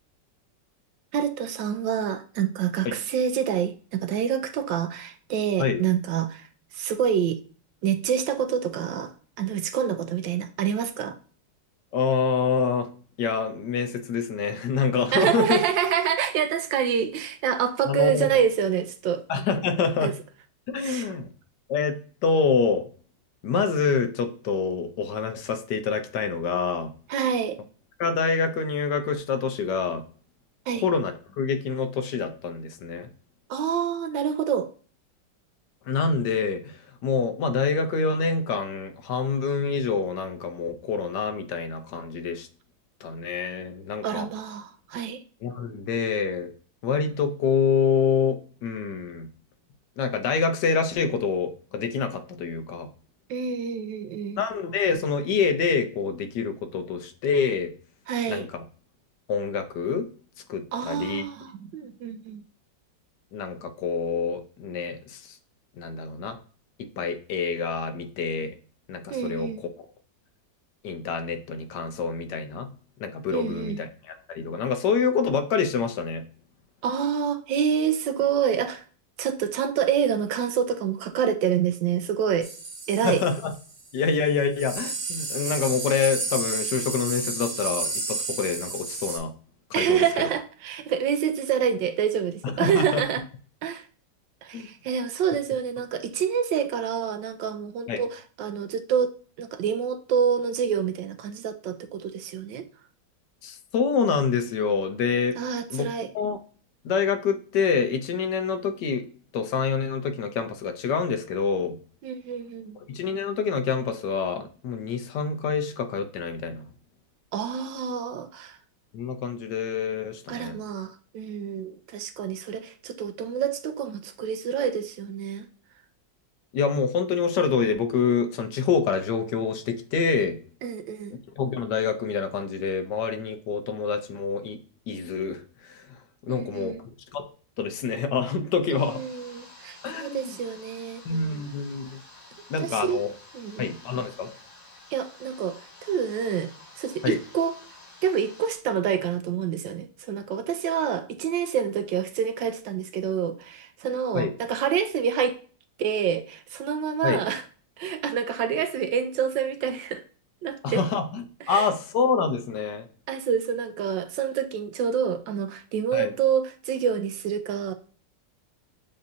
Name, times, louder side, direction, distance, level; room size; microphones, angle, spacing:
voice 1, 1.1-6.5 6.7-7.4 7.8-11.2 15.1-19.2 20.0-20.1 20.8-21.1 27.1-27.6 30.7-30.8 33.5-34.7 44.0-45.2 53.3-54.4 58.1-58.4 60.7-62.4 69.1-69.6 73.3-73.8 76.8-78.8 79.2-82.5 82.9-83.2 89.7-93.2 93.6-93.9 94.4-102.6 105.4-106.1 112.0-112.8 117.3-118.6 120.3-125.5 130.6-131.2 136.3-136.8 138.7-141.4 142.6-143.0 143.3-143.7 144.9-146.5 146.8-147.6 148.0-155.4 155.8-157.4 157.8-160.0 160.4-160.8 161.4-161.7 163.1-167.7, right 8 dB, 85° right, 1.3 m, -27 dB
voice 2, 11.9-12.9 13.2-15.6 17.9-18.3 19.3-20.1 20.7-21.3 21.7-22.9 23.4-26.9 28.0-30.0 30.8-33.1 35.9-42.5 43.0-44.3 45.4-46.5 46.8-49.3 50.0-52.9 54.4-57.7 58.3-58.6 59.3-60.1 60.5-61.2 63.3-65.4 65.8-66.4 67.0-68.5 68.9-69.5 70.8-72.7 73.0-73.9 74.3-76.2 83.0-83.5 83.9-89.3 89.7-90.1 92.6-93.0 94.5-94.7 97.9-98.0 103.4-105.4 105.7-105.9 106.1-106.4 106.8-109.1 109.3-111.8 112.9-116.7 118.9-120.6 126.5-130.4 131.4-134.6 134.9-135.8 136.2-136.8 137.1-137.3 137.6-139.0 139.8-140.2 141.0-142.0 142.5-143.1 143.6-144.3 147.0-147.2 154.1-154.3 157.0-157.2 160.6-162.8 165.9-166.1, left 5 dB, 75° left, 1.3 m, -26 dB
Shimmering Object, 82.4-83.9 84.3-84.4 84.5-89.2, right 3 dB, 70° right, 1.7 m, -32 dB
sound 1, 138.7-148.6, left 2 dB, 55° left, 3.1 m, -50 dB
7.2 x 2.7 x 2.6 m
omnidirectional pair, 2.0 m